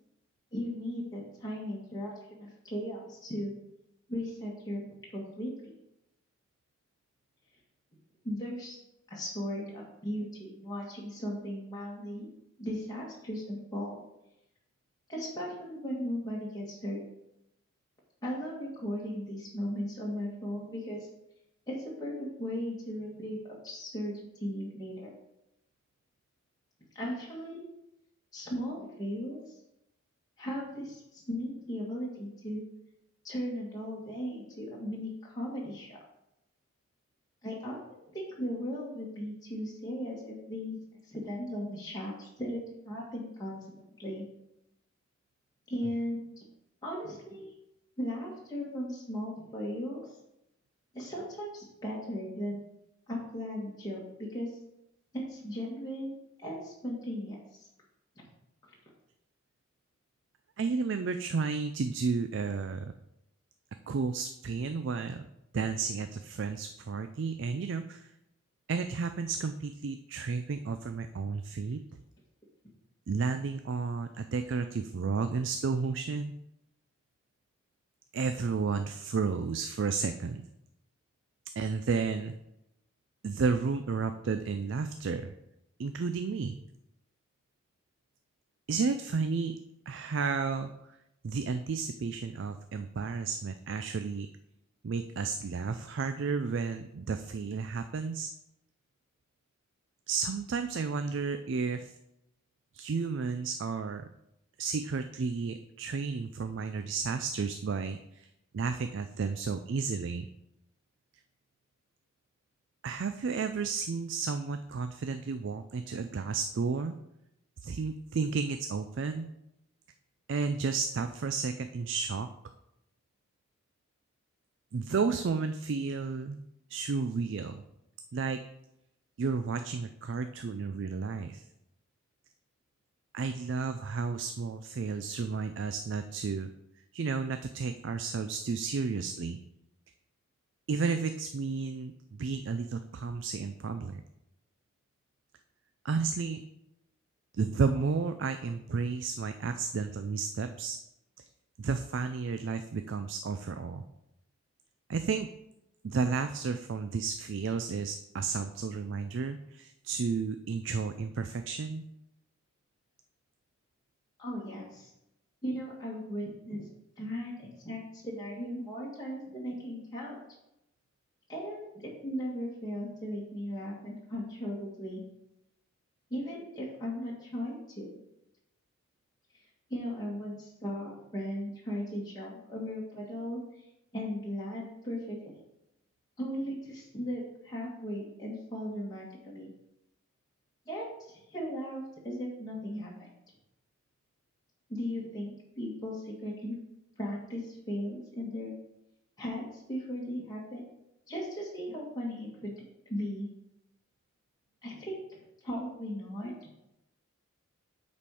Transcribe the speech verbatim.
You need that tiny interruption of chaos to reset your mood completely. There's a sort of beauty in watching something mildly disastrous unfold, especially when nobody gets hurt. I love recording these moments on my phone because it's a perfect way to relive absurdity later. Actually, small fails have this sneaky ability to turn a dull day into a mini comedy show. I often think the world would be too serious if these accidental mishaps didn't happen constantly. And honestly, laughter from small fails is sometimes better than a planned joke because it's genuine and spontaneous. I remember trying to do a, a cool spin while dancing at a friend's party, and you know, and it happens completely tripping over my own feet, landing on a decorative rug in slow motion. Everyone froze for a second, and then the room erupted in laughter, including me. Isn't it funny how the anticipation of embarrassment actually make us laugh harder when the fail happens? Sometimes I wonder if humans are secretly training for minor disasters by laughing at them so easily. Have you ever seen someone confidently walk into a glass door, think, thinking it's open, and just stop for a second in shock? Those moments feel surreal, like you're watching a cartoon in real life. I love how small fails remind us not to, you know, not to take ourselves too seriously, even if it's mean being a little clumsy in public. Honestly, the more I embrace my accidental missteps, the funnier life becomes overall. I think the laughter from these fails is a subtle reminder to enjoy imperfection. Oh, yes. You know, I've witnessed that exact scenario more times than I can count. And it never fails to make me laugh uncontrollably, even if I'm not trying to. You know, I once saw a friend try to jump over a puddle and land perfectly, only to slip halfway and fall dramatically. Yet he laughed as if nothing happened. Do you think people secretly practice fails in their heads before they happen? Just to see how funny it would be. I think probably not.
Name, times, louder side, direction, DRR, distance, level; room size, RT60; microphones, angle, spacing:
voice 1, 0.5-3.5 4.1-5.7 8.2-8.8 9.1-12.3 12.6-14.0 15.1-17.0 18.2-21.1 21.7-23.4 23.6-25.1 26.9-27.6 28.3-29.6 30.4-32.6 33.2-36.0 37.4-40.8 41.1-44.2 45.7-46.4 46.8-47.5 48.0-50.1 50.9-52.6 53.1-54.6 55.1-57.7 164.2-164.9 165.4-166.6 167.0-170.1 171.3-175.0 176.1-177.9 179.7-183.6 183.9-185.4 186.2-189.5 190.7-193.1 194.7-196.6 197.0-198.5 199.2-200.6 201.1-202.5 202.8-203.3 204.6-206.5, equal, 20° left, -5 dB, 1.5 m, -37 dB
voice 2, 60.6-62.9 63.9-65.3 65.5-68.1 68.7-71.8 73.1-76.3 78.1-80.4 81.6-82.3 83.2-85.3 85.8-86.6 88.7-89.5 89.9-90.7 91.2-94.3 94.8-98.3 100.1-101.9 102.7-104.0 104.6-108.3 108.5-110.3 112.8-116.9 117.6-119.3 120.3-122.3 124.7-126.4 126.7-127.6 128.1-128.4 129.2-131.4 133.1-136.5 136.9-139.4 140.7-144.0 145.8-146.4 147.3-150.8 151.6-153.8 154.9-155.3 155.8-161.8, right 5 dB, 60° right, 9 dB, 0.4 m, -32 dB
8.7 x 4.3 x 4.8 m, 0.84 s
head